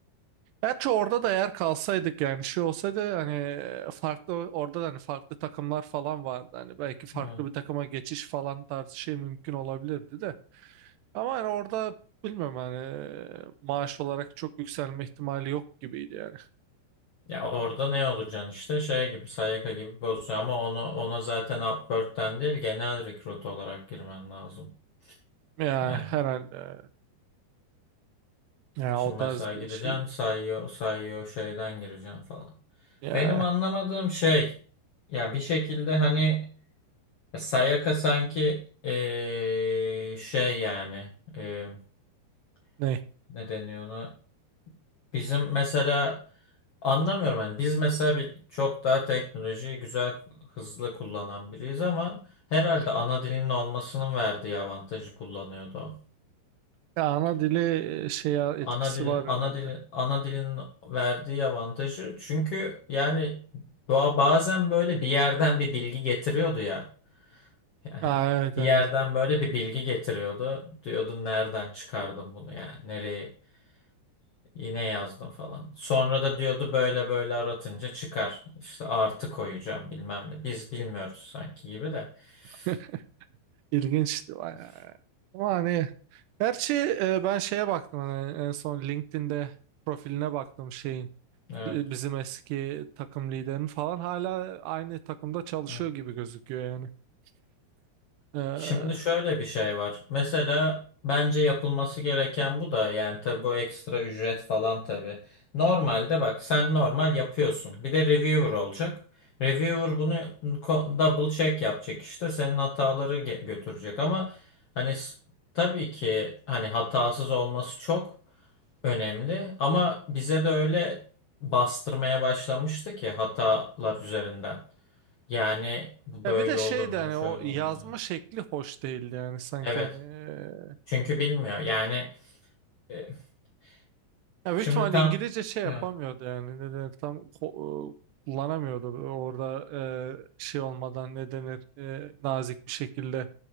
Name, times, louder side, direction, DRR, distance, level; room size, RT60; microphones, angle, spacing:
voice 1, 0.6-11.9 12.2-16.5 25.6-26.8 28.8-30.0 33.0-33.5 42.8-43.0 57.0-59.6 68.0-68.8 82.7-83.0 83.7-84.9 85.3-89.5 89.9-91.1 91.7-96.9 98.3-99.0 126.2-130.8 134.5-137.9 138.3-143.3, right 12 dB, 80° right, 13 dB, 2.7 m, -31 dB
voice 2, 17.3-24.7 25.8-26.1 29.1-32.5 33.1-34.5 35.1-36.5 37.3-41.7 43.3-44.1 45.1-46.2 46.8-50.2 50.6-52.2 52.5-56.0 58.7-63.4 63.9-66.8 67.3-67.4 67.8-68.1 68.6-73.3 74.5-82.7 91.5-91.8 95.7-95.8 98.6-108.9 109.4-114.4 114.7-115.1 115.5-118.1 118.8-121.0 121.4-124.6 125.3-127.6 129.6-129.9 130.9-132.1 132.9-133.2 133.6-133.8 134.6-135.1 135.6-135.8, left 3 dB, 75° left, 0 dB, 1.3 m, -28 dB
12.0 x 7.4 x 3.4 m, 0.41 s
omnidirectional pair, 5.1 m